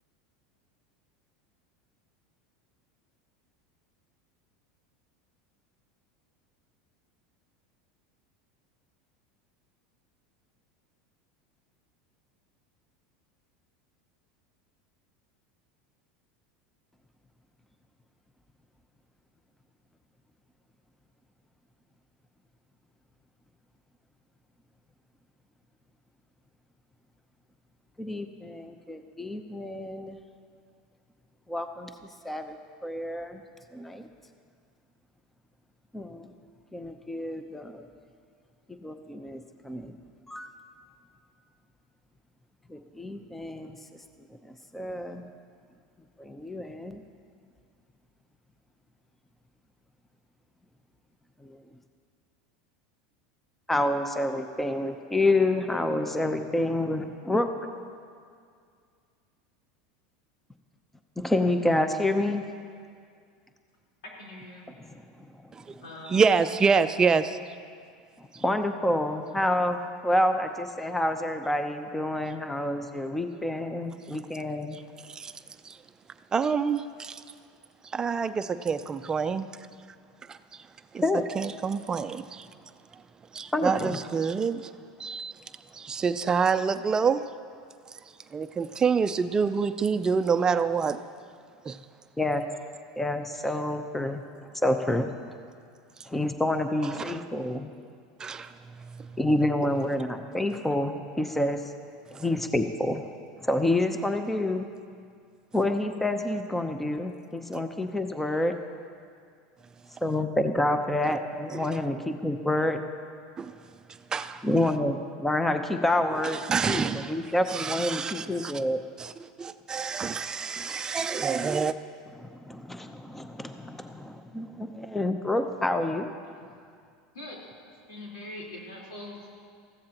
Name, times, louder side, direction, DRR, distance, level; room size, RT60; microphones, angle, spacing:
voice 1, 28.0-30.2 31.5-31.9 32.2-32.6 32.8-33.4 33.7-34.1 35.9-36.3 36.7-37.8 38.7-39.9 40.3-40.5 42.7-43.8 44.7-45.3 46.2-47.0 51.4-51.6 53.7-57.5 61.2-62.4 64.8-64.9 68.4-74.8 81.0-81.2 83.5-84.0 92.2-92.5 93.0-94.2 94.6-95.1 96.1-97.7 99.2-101.6 102.1-103.0 103.4-104.7 105.5-108.5 110.0-112.8 114.4-118.8 122.2-126.1, left 1 dB, 5° left, 7 dB, 0.7 m, -28 dB
voice 2, 64.0-64.6 65.8-66.2 127.1-127.6 127.9-129.3, left 1 dB, 90° left, -4 dB, 4.0 m, -42 dB
voice 3, 66.1-67.4 68.3-68.4 74.7-74.8 75.1-75.3 75.6-75.8 76.3-77.2 77.8-79.5 80.3-80.6 80.9-81.0 81.4-82.5 83.3-84.7 85.0-85.3 85.7-87.2 88.3-91.1 91.6-91.8 96.9-97.2 98.2-99.1 111.0-111.2 111.5-111.7 113.4-113.6 114.1-114.5 116.1-118.5 119.0-121.8, right 5 dB, 25° right, 11 dB, 0.5 m, -27 dB
20.5 x 14.5 x 3.0 m, 2.2 s
supercardioid pair, 110°, 3 cm